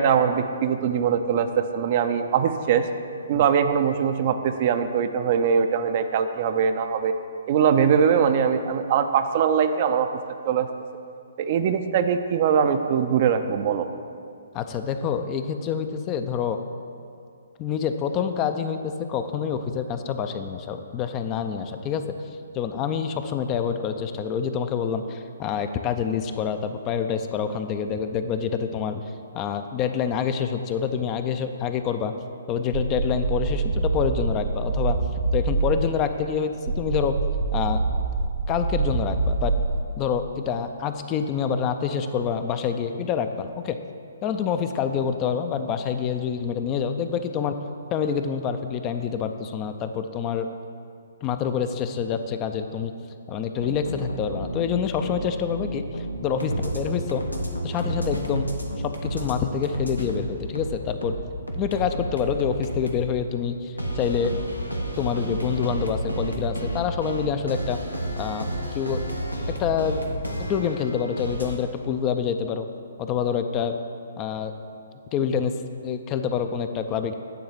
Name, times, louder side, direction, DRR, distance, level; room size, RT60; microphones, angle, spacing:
voice 1, 0.0-2.9 3.3-7.1 7.5-10.2 10.5-10.7 11.4-13.9, right 7 dB, 40° right, 8 dB, 0.5 m, -22 dB
voice 2, 14.5-16.6 17.6-22.0 22.5-29.0 29.3-32.1 32.5-35.0 35.3-37.2 37.5-37.8 38.5-39.5 40.0-43.8 44.2-47.6 47.9-50.5 51.2-52.9 53.3-57.2 57.6-58.5 58.8-61.2 61.6-64.4 65.0-67.8 68.2-69.2 69.6-70.0 70.4-72.7 73.0-73.8 74.2-74.5 75.1-75.5 75.8-77.1, left 7 dB, 25° left, 8 dB, 0.4 m, -27 dB
sound 1, 32.7-36.0 36.7-40.0, right 3 dB, 65° right, 1.0 m, -25 dB
sound 2, 53.6-59.3 59.6-63.1 63.8-71.6, right 1 dB, 85° left, 1.1 m, -31 dB
9.3 x 3.9 x 7.2 m, 2.4 s
figure-of-eight pair, 130°, 0 cm